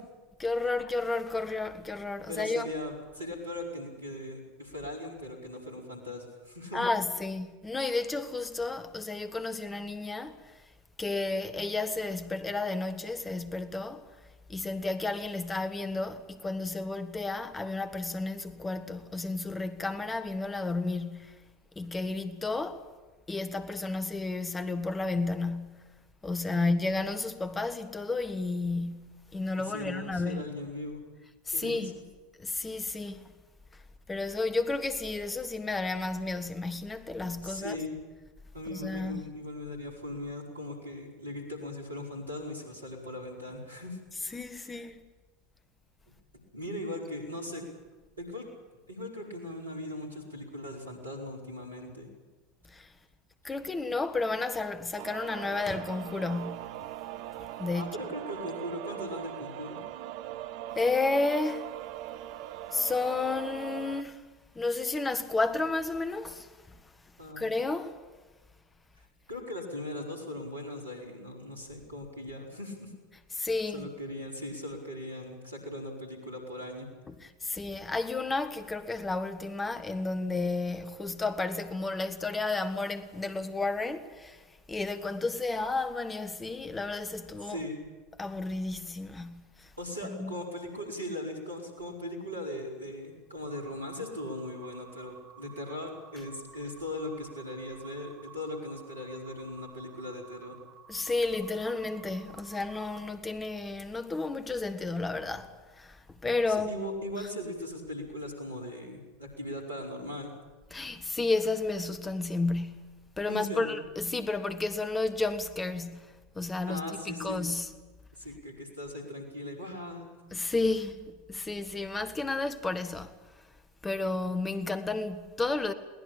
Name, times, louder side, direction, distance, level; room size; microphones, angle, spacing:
voice 1, 0.4-2.7 6.7-10.4 11.0-14.0 14.5-21.3 21.7-22.8 23.3-25.9 26.2-30.5 31.5-31.9 32.4-33.3 34.1-37.8 38.7-39.2 44.3-45.0 52.7-52.9 53.4-56.8 57.6-57.9 60.7-61.7 62.7-64.2 64.5-66.5 67.4-68.0 73.3-73.9 77.2-87.6 88.2-89.7 90.2-90.3 100.9-106.7 110.7-117.7 120.3-123.2 123.8-125.7, left 3 dB, 15° left, 1.6 m, -32 dB
voice 2, 2.3-6.8 26.5-26.7 29.6-31.0 31.5-31.9 37.4-38.0 38.5-44.0 44.6-44.7 46.5-47.7 48.2-48.5 48.9-52.1 57.7-59.8 67.2-67.4 69.3-72.9 73.4-73.5 73.7-76.9 87.4-87.8 89.8-100.6 106.5-110.3 113.3-113.8 116.7-117.4 118.1-120.1, left 1 dB, 85° right, 4.9 m, -39 dB
sound 1, 55.0-64.0, right 13 dB, 55° right, 0.8 m, -41 dB
sound 2, 93.4-103.1, right 8 dB, 35° right, 2.7 m, -53 dB
22.0 x 19.0 x 8.9 m
figure-of-eight pair, 75°, 0 cm